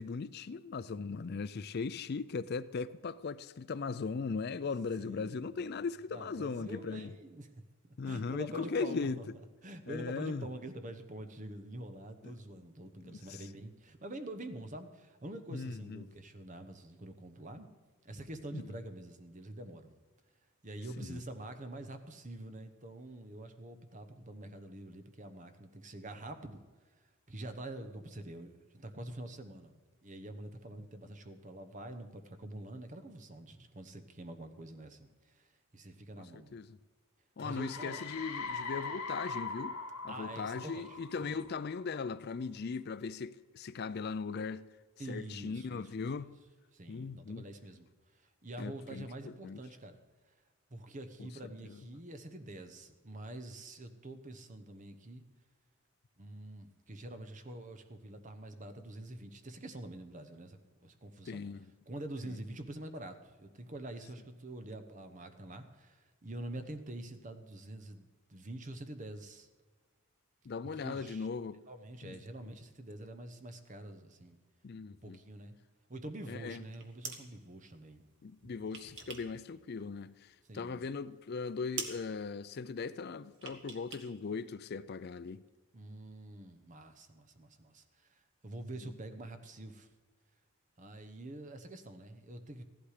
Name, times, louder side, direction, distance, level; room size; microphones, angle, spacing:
voice 1, 0.0-7.2 8.0-9.2 9.9-10.5 12.2-12.4 13.0-13.4 15.5-16.0 18.5-18.6 21.0-21.2 36.2-36.8 37.4-39.8 40.0-44.6 45.1-46.3 46.9-47.5 48.6-49.6 51.2-51.3 51.6-51.8 61.3-61.7 62.2-62.4 70.4-71.6 72.0-72.5 74.6-75.2 76.3-76.6 78.2-85.4 88.8-88.9, left 4 dB, 45° left, 0.4 m, -39 dB
voice 2, 5.0-5.7 6.1-7.5 7.8-9.1 9.6-17.7 18.0-19.9 20.6-26.6 27.3-36.5 37.4-38.0 40.1-41.4 45.0-45.9 46.2-46.3 46.7-47.9 48.1-50.0 50.7-55.2 56.2-61.4 61.9-69.5 70.8-71.3 71.7-74.4 75.0-75.6 75.9-78.0 80.4-80.8 85.7-88.2 88.4-89.9 90.8-92.6, right 1 dB, 35° right, 0.9 m, -46 dB
sound 1, 37.4-42.0, left 4 dB, 85° left, 2.2 m, -41 dB
sound 2, 76.6-77.3 78.3-79.4 79.7-80.6 80.9-81.0 81.3-81.5 81.7-82.0 83.3-84.1 84.3-84.4, right 5 dB, 55° right, 1.4 m, -44 dB
15.0 x 11.5 x 5.0 m
head